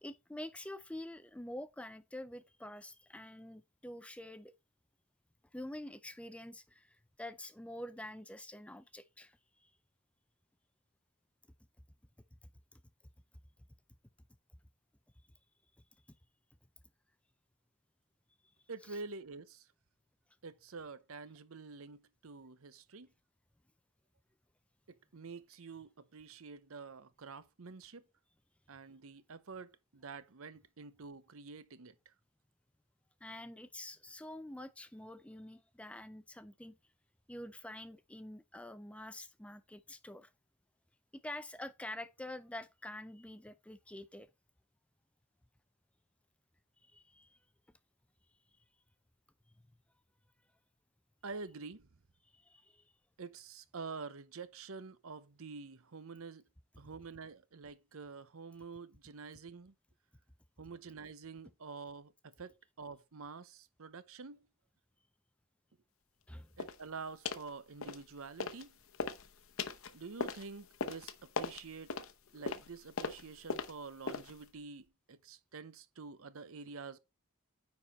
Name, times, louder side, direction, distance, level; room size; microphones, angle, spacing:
voice 1, 0.0-4.5 5.5-9.7 12.7-12.8 33.2-36.8 37.3-40.3 41.1-44.3 46.8-47.4 52.2-52.9 66.3-66.5, left 1 dB, 5° left, 0.4 m, -47 dB
voice 2, 18.7-19.7 20.4-23.1 24.9-28.0 28.7-32.1 51.2-51.9 53.2-56.4 56.8-59.7 60.6-64.4 66.6-68.7 69.9-71.9 72.3-77.0, right 4 dB, 70° right, 0.7 m, -48 dB
sound 1, 66.6-66.8 67.3-67.5 67.8-68.7 68.9-74.5, left 4 dB, 65° left, 0.8 m, -40 dB
9.6 x 4.3 x 4.2 m
head